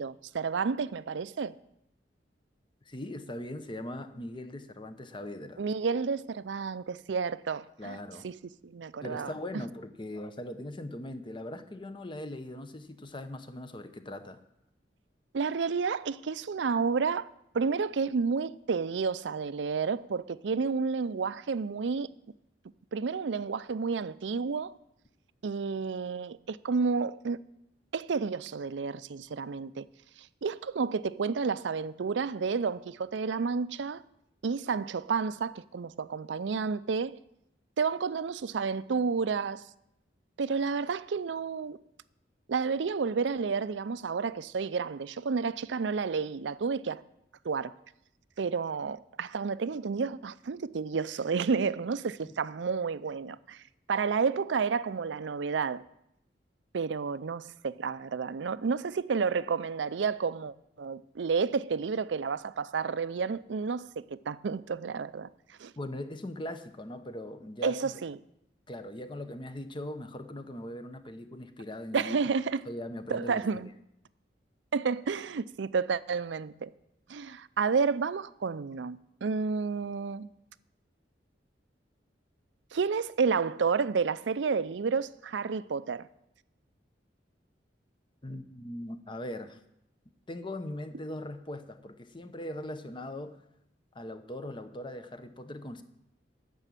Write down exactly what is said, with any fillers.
Cervantes, me parece. Sí, está bien, se llama Miguel de Cervantes Saavedra. Miguel de Cervantes, cierto. Sí, Claro. sí, sí, me Pero está acordaba. bueno porque, o sea, lo tienes en tu mente. La verdad es que yo no la he leído. No sé si tú sabes más o menos sobre qué trata. La realidad es que es una obra, primero que es muy tediosa de leer, porque tiene un lenguaje muy, primero un lenguaje muy antiguo y es como, es tedioso de leer, sinceramente. Y es como que te cuenta las aventuras de Don Quijote de la Mancha y Sancho Panza, que es como su acompañante. Te van contando sus aventuras, pero la verdad es que no, la debería volver a leer, digamos, ahora que soy grande. Yo cuando era chica no la leí, la tuve que actuar. Pero hasta donde tengo entendido es bastante tedioso de leer. No sé si está muy bueno. Para la época era como la novedad, pero no sé, la verdad. No, no sé si te lo recomendaría como leete este libro que la vas a pasar re bien. No sé qué tanto, la verdad. Bueno, es es un clásico, ¿no? Pero ya Eso con lo- sí, claro, ya con lo que me has dicho, mejor creo que me voy a ver una película inspirada en el libro. Eso ya me aprendo la historia. totalmente. Sí, totalmente. A ver, vamos con uno. Mm, ¿quién es el autor de la serie de libros Harry Potter? Mm, a ver, tengo en mi mente dos respuestas, porque siempre he relacionado al autor o la autora de Harry Potter con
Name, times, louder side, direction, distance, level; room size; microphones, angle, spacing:
voice 1, 0.0-1.6 5.6-8.0 8.2-8.4 8.6-9.3 15.3-17.3 17.5-22.1 22.9-24.7 25.4-27.4 27.9-29.9 30.4-34.0 34.4-37.2 37.8-39.6 40.4-41.8 42.5-47.0 47.4-47.7 48.4-53.6 53.9-55.8 56.7-65.3 65.6-65.7 67.6-68.2 71.9-72.6 73.1-73.7 74.7-76.7 77.1-80.3 82.7-86.1, right 5 dB, 80° right, 0.5 m, -30 dB
voice 2, 2.8-5.6 7.8-8.3 9.0-14.4 65.8-67.9 68.7-72.2 72.7-73.7 88.2-89.6 90.3-93.4 93.9-95.8, left 1 dB, 30° left, 0.8 m, -40 dB
9.9 x 7.0 x 9.1 m
head